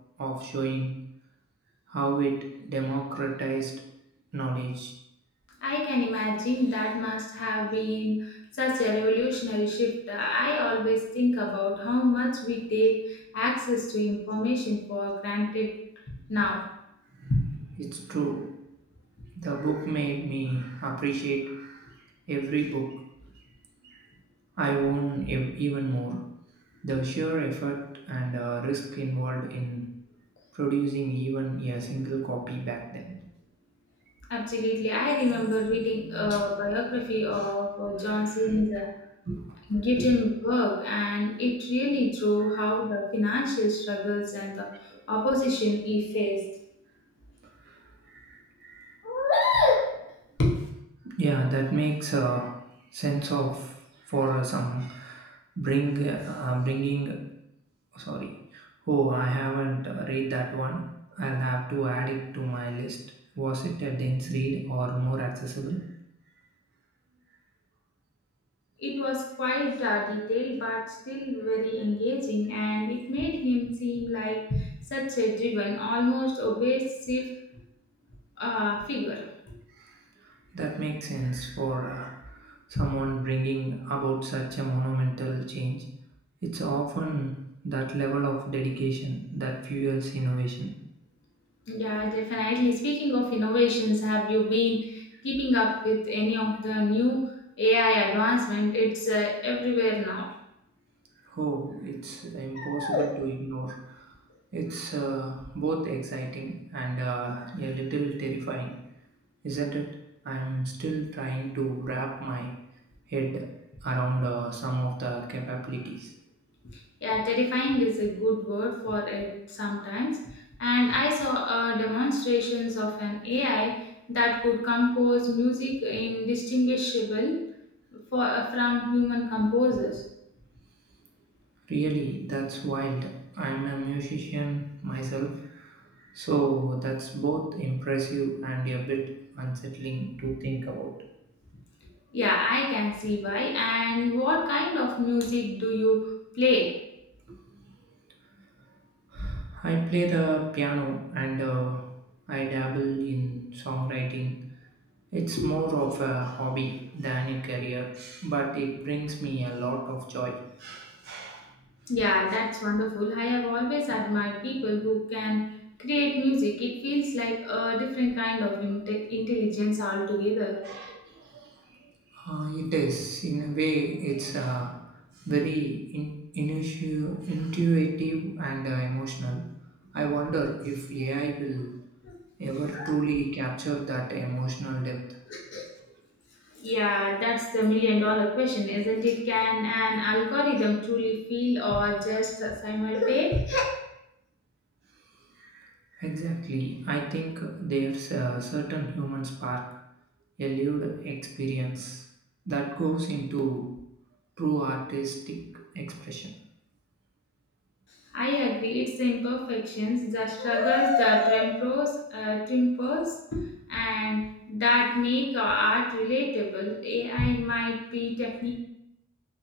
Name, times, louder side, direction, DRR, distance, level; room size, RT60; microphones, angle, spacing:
voice 1, 0.2-1.0 1.9-3.7 4.3-4.9 17.2-17.3 17.8-18.5 19.4-21.9 22.3-22.9 23.8-24.0 24.6-26.3 26.8-29.9 30.5-33.2 35.3-35.4 35.9-36.4 36.9-37.3 38.1-38.5 39.3-39.5 40.0-40.1 42.5-42.6 44.9-45.0 48.1-49.0 51.0-52.5 52.9-53.7 54.1-57.2 57.9-63.0 63.4-65.9 79.8-80.0 80.2-85.8 86.4-87.4 87.6-90.7 101.3-104.1 104.5-108.8 109.4-109.9 110.2-112.5 113.1-113.5 113.8-116.1 131.7-135.8 136.1-141.1 147.3-147.4 149.1-151.9 152.3-154.4 155.1-161.5 170.6-171.8 172.1-174.8 175.3-179.6 179.9-181.7 182.4-185.0 195.4-199.7 200.4-202.0 202.5-203.7 204.4-206.3, right 3 dB, 50° right, 1 dB, 0.4 m, -30 dB
voice 2, 5.6-15.7 16.3-16.6 17.3-17.4 34.3-38.9 39.7-44.7 45.1-46.4 49.0-49.9 50.4-50.6 68.8-77.3 78.4-79.3 91.7-97.2 97.6-100.3 102.6-103.0 117.0-120.1 120.6-127.4 127.9-130.0 142.1-146.1 146.4-146.7 155.4-155.5 161.9-165.4 165.8-170.6 182.0-182.1 182.7-182.9 185.3-185.7 186.5-193.6 208.1-213.4 213.7-218.6, left 2 dB, 60° left, -1 dB, 0.6 m, -26 dB
2.7 x 2.6 x 2.4 m, 0.80 s
head